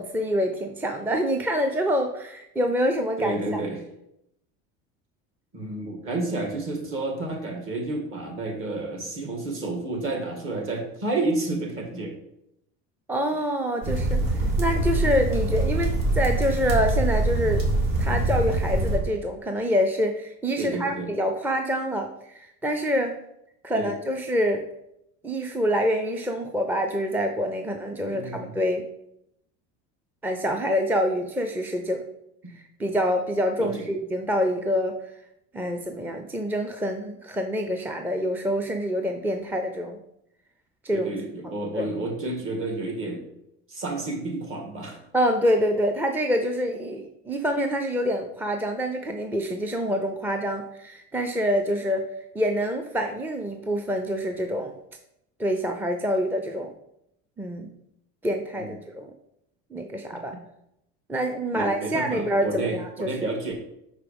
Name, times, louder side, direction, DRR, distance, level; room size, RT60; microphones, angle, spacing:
voice 1, 0.0-3.6 13.1-17.6 18.0-23.2 23.6-24.6 25.2-28.9 30.2-32.0 32.5-35.0 35.5-40.0 40.8-41.1 41.4-41.9 45.1-52.1 52.3-54.7 55.4-56.7 57.4-57.8 58.2-59.1 59.7-60.3 61.1-63.2, equal, 5° right, 4 dB, 0.5 m, -26 dB
voice 2, 3.2-3.8 5.5-12.2 20.6-21.1 23.7-23.9 28.1-28.5 33.6-33.9 40.9-43.3 43.7-45.0 58.6-58.7 61.6-63.6, right 2 dB, 40° right, 2 dB, 2.0 m, -30 dB
sound 1, 13.8-19.0, right 2 dB, 55° right, 2.3 m, -24 dB
5.5 x 4.8 x 5.1 m, 0.80 s
supercardioid pair, 120°, 32 cm